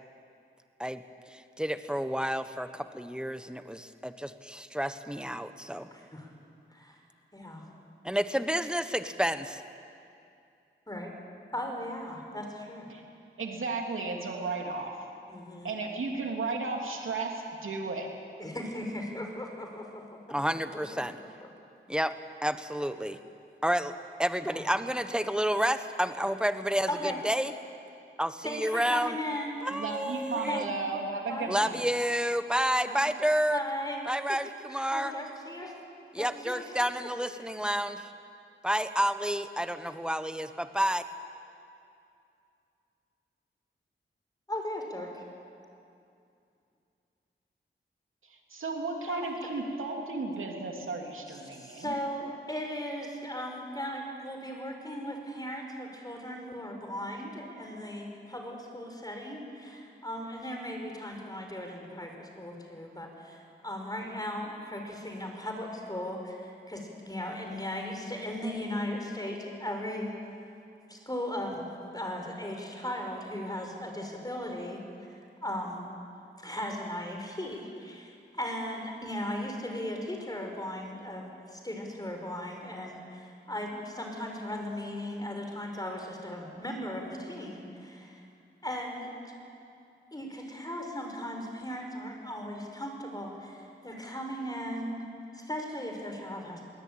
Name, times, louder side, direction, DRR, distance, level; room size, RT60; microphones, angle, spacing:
voice 1, 1.3-5.9 8.0-9.6 20.3-21.2 21.9-22.1 22.4-23.2 23.6-23.9 24.2-27.5 28.2-29.2 29.6-30.6 31.5-33.6 34.1-35.1 36.1-38.1 38.6-41.0, equal, 5° right, 10 dB, 1.3 m, -30 dB
voice 2, 5.9-6.3 6.7-7.0 7.3-7.6 10.9-11.1 11.5-12.9 15.3-15.8 18.4-20.0 20.9-21.5 24.5-24.7 26.9-27.2 28.4-29.6 30.3-30.7 31.3-31.5 32.8-33.0 33.5-34.0 34.3-34.4 34.7-35.7 36.2-36.7 44.5-45.2 49.1-49.3 51.5-70.1 70.9-71.7 71.9-74.8 75.1-75.9 76.4-88.2 88.6-89.1 90.1-95.0 95.3-96.6, left 1 dB, 20° left, 2 dB, 5.1 m, -37 dB
voice 3, 13.4-15.1 15.6-18.1 29.7-31.8 48.3-51.9, right 3 dB, 90° right, 1 dB, 2.9 m, -34 dB
22.5 x 19.0 x 8.9 m, 2.5 s
cardioid pair, 50°, 20 cm